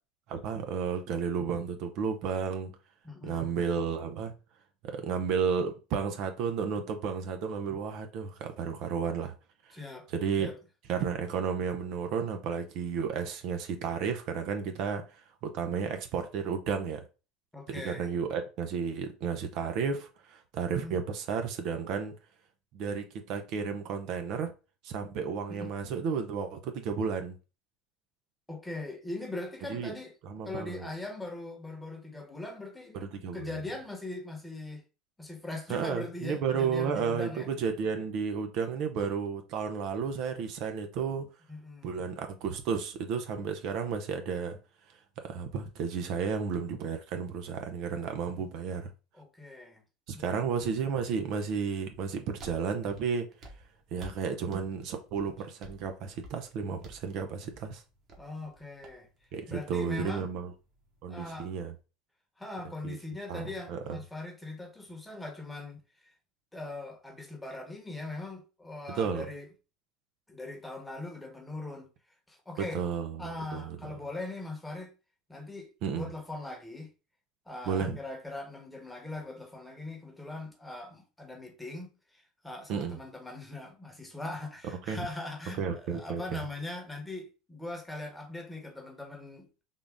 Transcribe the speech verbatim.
apa, eee, gali lubang tutup lubang, Mhm. ngambil apa, eee, ngambil bank satu untuk nutup bank satu, ngambil waduh gak karu-karuan lah. Siap, Jadi siap. karena ekonomi yang menurun, apalagi U S ngasih tarif, karena kan kita utamanya eksportir udang ya. Jadi karena Oke. U S ngasih ngasih tarif, tarifnya Mhm. besar, sedangkan dari kita kirim kontainer sampai uangnya Mhm. masuk itu butuh waktu tiga bulan. Oke, ini berarti kan Jadi tadi lama kalau di banget, ayam baru baru baru tiga bulan, berarti baru tiga bulan. kejadian masih masih masih fresh juga Heeh, berarti ya ini baru kejadian di heeh, udang itu ya. kejadian di udang ini baru tahun lalu saya resign itu Mhm. bulan Agustus itu sampai sekarang masih ada eh, apa gaji saya yang belum dibayarkan perusahaan karena nggak mampu bayar. Oke. Sekarang posisi masih masih masih berjalan tapi ya kayak cuman sepuluh persen kapasitas, lima persen kapasitas Oke. kayak gitu. Berarti Jadi memang memang uh, kondisinya ha, lagi kondisinya tadi tough. yang Heeh. Mas Farid cerita tuh susah nggak cuman eh, habis Lebaran ini ya, memang wah, dari Betul, dari tahun lalu udah menurun. Oke, betul, ah, betul, betul. kalau boleh nih Mas Farid, nanti gue Mm-mm. telepon lagi. Ah, Boleh. kira-kira enam jam lagi lah gue telepon lagi nih. Kebetulan ah, ada meeting ah, sama Mm-mm. teman-teman ah, mahasiswa. Oke, oke, oke, oke, Apa oke. namanya? Nanti gue sekalian update nih ke teman-teman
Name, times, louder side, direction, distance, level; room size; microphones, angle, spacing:
voice 1, 0.3-2.7 3.2-4.3 4.8-9.3 9.7-9.8 10.1-10.5 10.9-17.0 17.7-22.2 22.7-24.5 24.8-27.4 29.7-30.0 30.2-30.9 32.9-33.6 35.7-41.3 41.8-44.6 45.2-48.9 50.1-53.3 53.9-57.8 59.3-60.5 61.0-61.7 62.8-63.0 63.3-64.0 68.9-69.3 72.7-73.9 75.8-76.1 77.7-78.0 82.7-83.0 84.9-85.1 85.6-86.4, right 6 dB, 60° right, 0.6 m, -32 dB
voice 2, 3.0-3.5 8.7-8.8 9.7-10.1 10.4-10.6 17.5-18.1 20.7-21.0 25.5-25.7 28.5-30.1 30.4-34.8 35.2-37.5 41.5-41.9 49.1-49.8 50.1-50.4 58.2-59.1 59.5-60.3 61.1-61.5 62.4-65.8 66.5-69.5 70.3-71.9 72.3-72.8 73.2-74.9 75.3-76.9 77.5-89.5, left 2 dB, 5° left, 1.1 m, -41 dB
sound 1, 51.9-61.8, right 1 dB, 40° right, 1.2 m, -54 dB
3.7 x 2.5 x 3.5 m
supercardioid pair, 110°, 0 cm